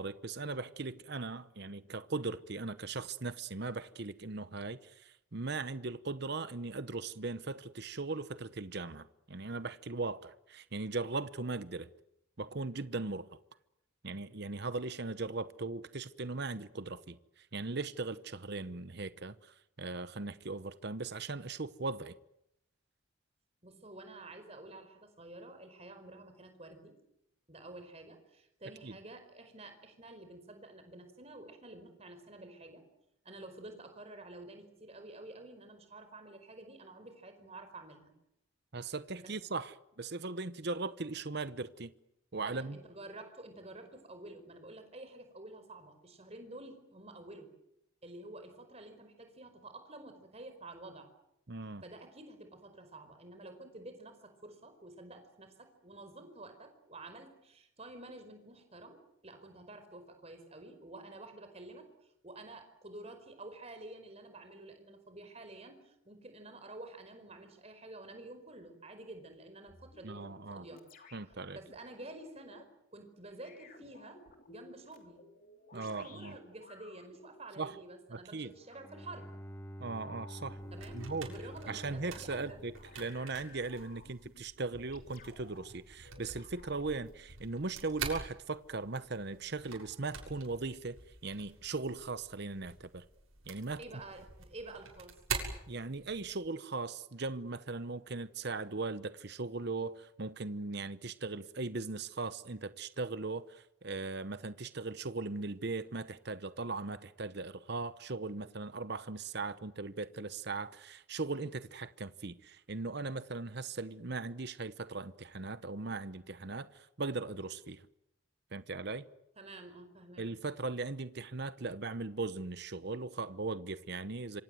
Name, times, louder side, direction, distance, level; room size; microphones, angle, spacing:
voice 1, 0.0-11.9 12.4-13.3 14.0-22.1 28.8-29.0 38.7-41.9 42.3-42.8 51.5-51.8 70.0-70.6 71.1-71.6 75.7-76.3 77.6-77.8 78.1-78.5 79.8-80.6 80.9-81.3 81.7-93.1 93.5-94.0 95.7-117.8 118.5-119.1 120.2-124.4, right 3 dB, 50° right, 0.9 m, -39 dB
voice 2, 23.6-26.9 27.5-32.8 33.2-38.1 39.2-39.3 42.4-47.5 48.0-51.1 51.8-71.1 71.5-74.2 74.5-75.2 75.7-79.3 80.7-82.6 93.8-95.1 119.4-120.2, right 2 dB, 30° right, 4.9 m, -50 dB
sound 1, 69.7-72.6 73.4-77.4 78.7-78.9 79.9-82.2 82.7-84.4 84.9-85.7 86.0-87.0, left 3 dB, 40° left, 3.1 m, -56 dB
Bowed string instrument, 78.5-83.5, equal, 10° left, 1.5 m, -49 dB
sound 2, 80.4-96.3, right 5 dB, 80° right, 7.1 m, -46 dB
26.5 x 25.0 x 7.8 m
head